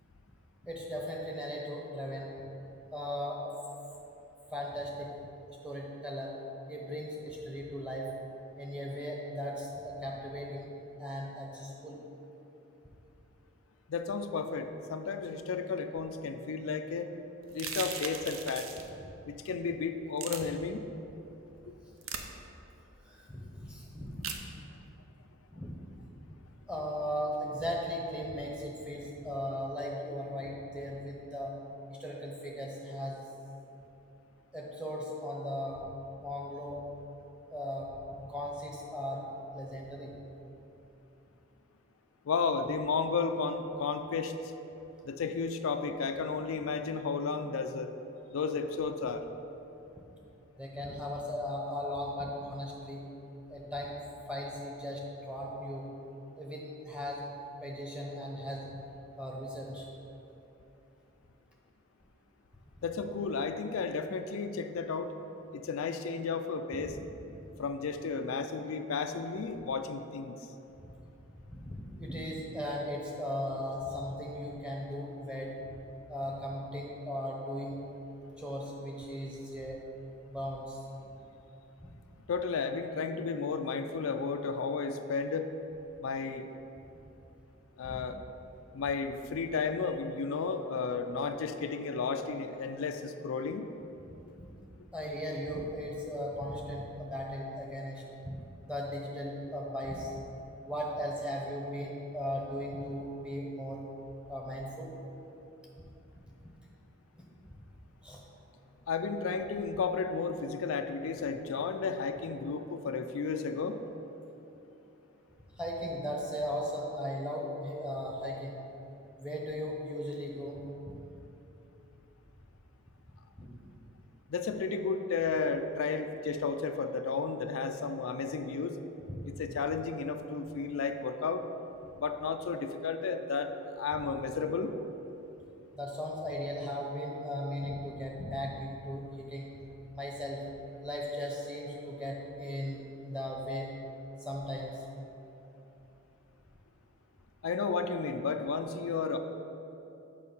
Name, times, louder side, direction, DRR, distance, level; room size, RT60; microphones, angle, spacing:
voice 1, 0.6-2.3 2.9-3.5 4.5-5.1 5.6-6.3 6.7-8.1 8.6-10.6 11.0-12.0 23.1-24.2 25.6-25.8 26.7-31.5 32.0-33.1 34.5-35.9 36.2-36.8 37.5-37.9 38.3-39.2 39.5-40.2 50.6-53.0 53.5-53.9 54.3-55.8 56.4-57.2 57.6-58.6 59.2-59.9 66.8-66.9 71.5-75.5 76.1-77.8 78.4-79.8 80.3-80.8 81.8-81.9 87.8-88.0 94.9-98.4 98.7-100.1 100.6-103.8 104.3-104.9 106.4-106.5 108.0-108.2 115.6-118.5 119.2-120.6 123.4-123.5 129.1-129.2 135.7-139.5 139.9-140.4 140.8-143.7 144.2-144.7, equal, 5° right, -3 dB, 0.9 m, -37 dB
voice 2, 13.9-17.1 17.5-18.7 19.2-20.9 42.3-44.3 45.0-47.9 48.3-49.3 62.8-65.1 65.5-67.0 67.6-70.4 82.3-85.5 86.0-86.5 87.8-88.2 88.7-93.7 108.9-113.8 124.3-128.8 129.3-131.5 132.0-134.8 147.4-149.2, left 5 dB, 85° left, 8 dB, 0.4 m, -33 dB
sound 1, 17.5-18.9 20.2-20.4 22.0-22.2 24.2-24.4, right 6 dB, 80° right, 0.6 m, -37 dB
6.6 x 5.4 x 5.4 m, 3.0 s
head